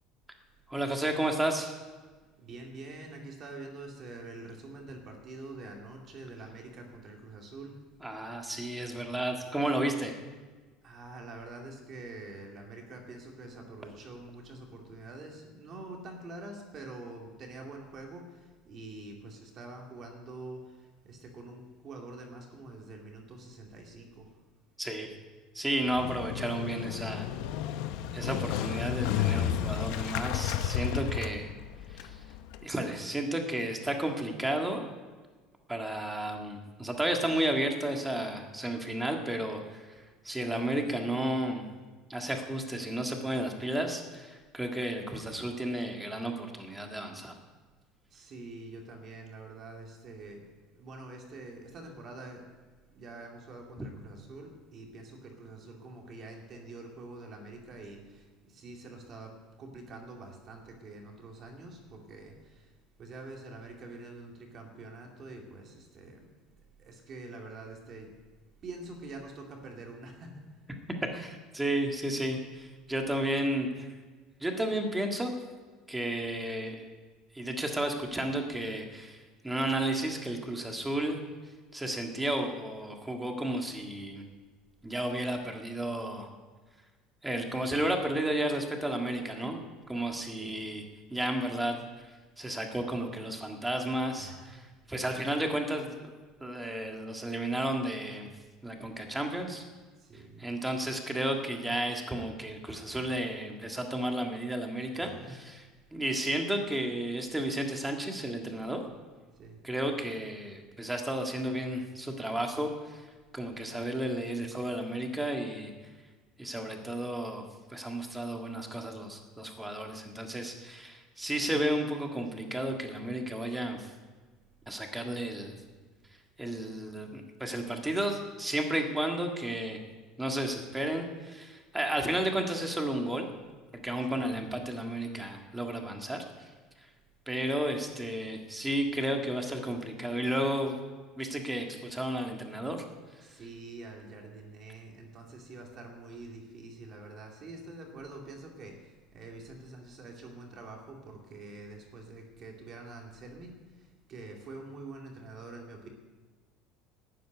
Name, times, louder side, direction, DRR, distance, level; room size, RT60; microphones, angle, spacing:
voice 1, 0.7-1.7 8.0-10.2 24.8-25.1 25.5-27.3 28.1-31.5 31.9-32.2 32.6-34.8 35.7-41.6 42.1-47.4 71.1-73.9 74.4-75.3 75.9-76.8 77.3-81.2 81.7-84.2 84.8-86.3 87.2-89.6 89.9-90.8 91.1-94.6 94.9-96.1 96.4-98.3 98.6-99.6 100.1-105.6 105.9-108.8 109.6-113.0 113.3-115.7 116.4-117.4 117.7-123.9 124.7-125.5 126.4-129.8 130.2-133.3 133.7-136.5 137.3-140.8 141.2-142.8, right 1 dB, 5° right, 3 dB, 1.7 m, -32 dB
voice 2, 2.4-7.8 10.8-20.8 21.0-24.3 48.1-50.5 50.7-52.5 52.9-59.3 59.6-62.7 63.0-66.3 66.8-68.2 68.6-70.3 90.2-90.8 94.2-94.7 100.0-100.5 104.9-105.4 109.4-109.6 134.0-134.4 143.2-153.5 153.8-155.9, right 2 dB, 35° right, 1 dB, 2.5 m, -46 dB
Motorcycle, 25.9-32.6, left 10 dB, 70° left, 0.7 m, -32 dB
12.0 x 9.3 x 9.2 m, 1.4 s
cardioid pair, 155°, 0 cm